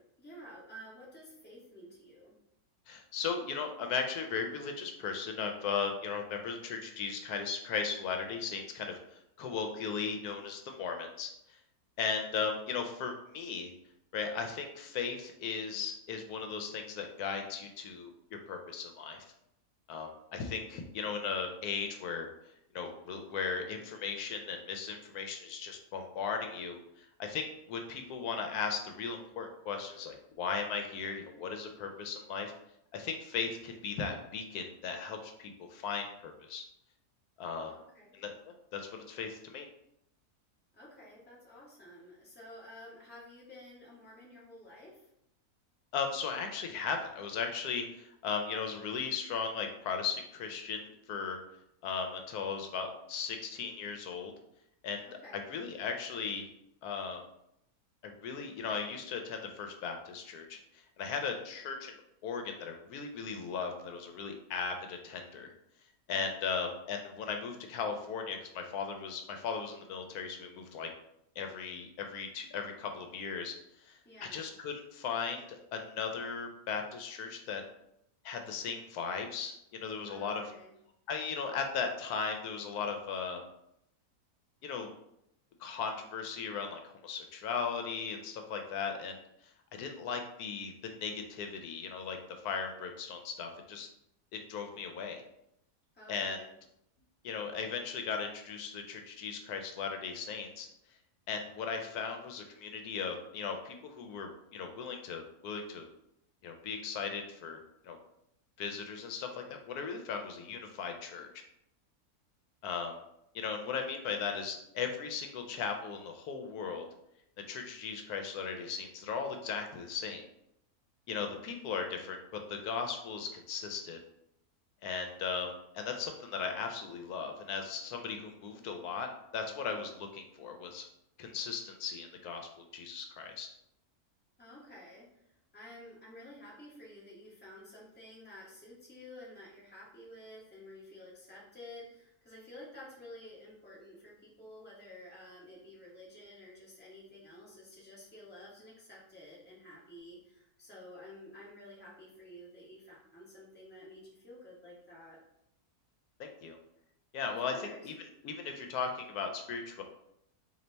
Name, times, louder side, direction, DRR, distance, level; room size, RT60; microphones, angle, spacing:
voice 1, 0.2-2.3 37.6-38.1 40.7-45.1 55.1-55.4 66.2-66.3 74.0-74.5 80.1-80.7 95.9-96.5 134.4-135.2 135.5-155.2 157.2-157.9, left 1 dB, 10° left, -6 dB, 0.9 m, -51 dB
voice 2, 2.9-11.6 12.0-13.7 14.1-18.1 18.5-19.2 19.9-22.3 22.7-32.5 32.9-36.6 37.4-37.7 38.1-38.3 38.7-39.7 45.9-51.4 51.8-54.3 54.8-55.1 55.3-56.5 56.8-57.2 58.0-62.0 62.2-65.5 66.1-70.9 71.4-73.5 73.9-77.6 78.2-80.4 81.1-83.4 84.6-84.9 85.6-89.5 89.8-92.2 92.4-93.9 94.5-95.2 96.1-96.4 97.2-100.7 101.3-105.9 106.4-108.0 108.6-111.4 112.6-112.9 113.3-116.8 117.5-120.2 121.1-124.0 124.8-129.1 129.3-130.8 131.2-133.5 156.2-156.6 157.1-159.8, left 6 dB, 80° left, 4 dB, 1.1 m, -37 dB
4.0 x 2.8 x 3.3 m, 0.78 s
omnidirectional pair, 1.6 m